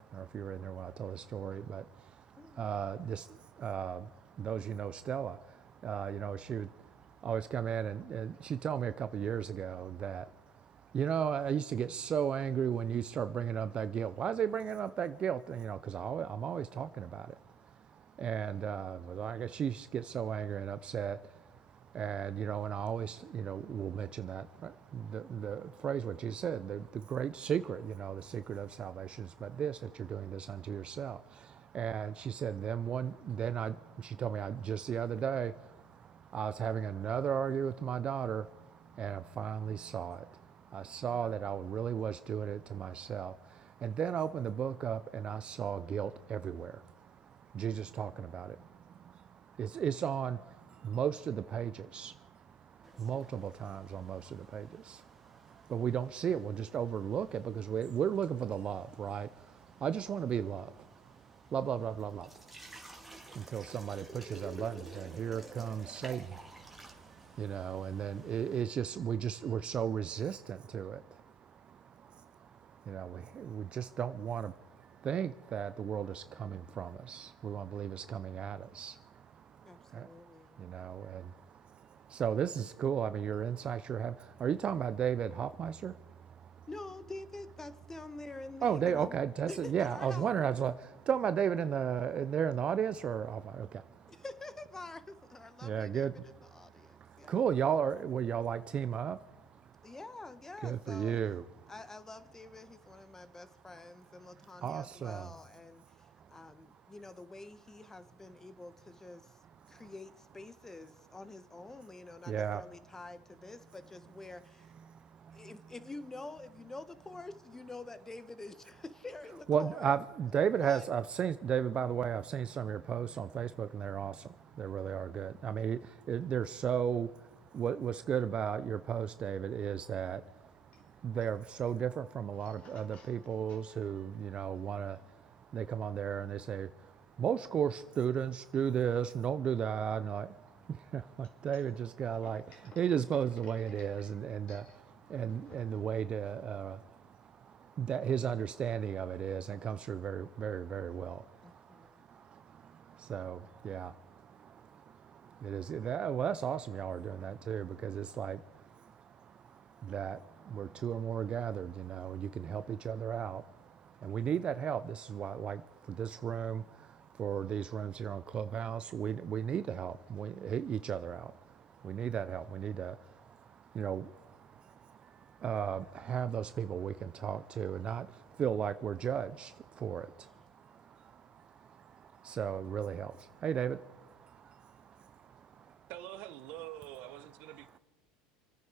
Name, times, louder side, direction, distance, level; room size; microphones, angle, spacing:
voice 1, 0.2-1.8 2.6-3.2 3.6-4.0 4.4-5.4 5.8-6.7 7.2-10.2 10.9-17.2 18.2-21.2 21.9-24.4 25.1-26.8 27.1-29.1 29.4-29.8 30.1-31.2 31.7-33.7 34.2-35.5 36.3-38.4 39.0-40.2 40.7-43.3 43.8-46.7 47.6-48.5 49.6-50.4 50.9-52.1 53.0-54.2 54.5-54.6 55.7-59.3 59.8-60.6 61.5-62.3 63.5-66.2 67.4-71.0 72.9-73.1 73.4-74.5 75.1-78.9 80.7-81.0 82.2-84.1 84.4-85.9 88.6-90.7 91.1-93.7 95.6-96.1 97.3-99.2 100.6-101.4 104.6-105.2 112.3-112.6 119.5-124.1 124.6-125.8 126.1-127.1 127.5-130.2 131.0-135.0 135.5-136.7 137.2-140.3 141.4-142.4 142.8-144.6 145.1-146.8 147.8-151.2 153.1-153.4 153.6-153.9 155.4-158.4 159.9-160.2 160.5-163.4 164.0-165.6 166.0-166.6 167.2-171.2 171.8-172.9 173.8-174.0 175.4-176.9 177.2-178.1 178.4-179.5 179.8-180.0 182.3-183.1 183.4-183.8, right 8 dB, 35° right, 0.5 m, -34 dB
sound 1, 52.8-68.6, right 1 dB, 5° right, 2.6 m, -54 dB
voice 2, 79.6-80.6 86.7-89.2 89.5-90.3 90.6-90.7 94.1-97.3 99.8-101.2 101.7-105.8 106.3-109.3 109.7-114.7 115.3-120.0 120.6-120.8 124.8-125.3 151.4-152.0, left 2 dB, 15° left, 1.1 m, -48 dB
sound 2, 130.3-146.7, left 4 dB, 40° left, 3.2 m, -62 dB
voice 3, 185.9-187.8, right 14 dB, 60° right, 1.1 m, -45 dB
28.0 x 9.5 x 4.9 m
supercardioid pair, 105°, 3 cm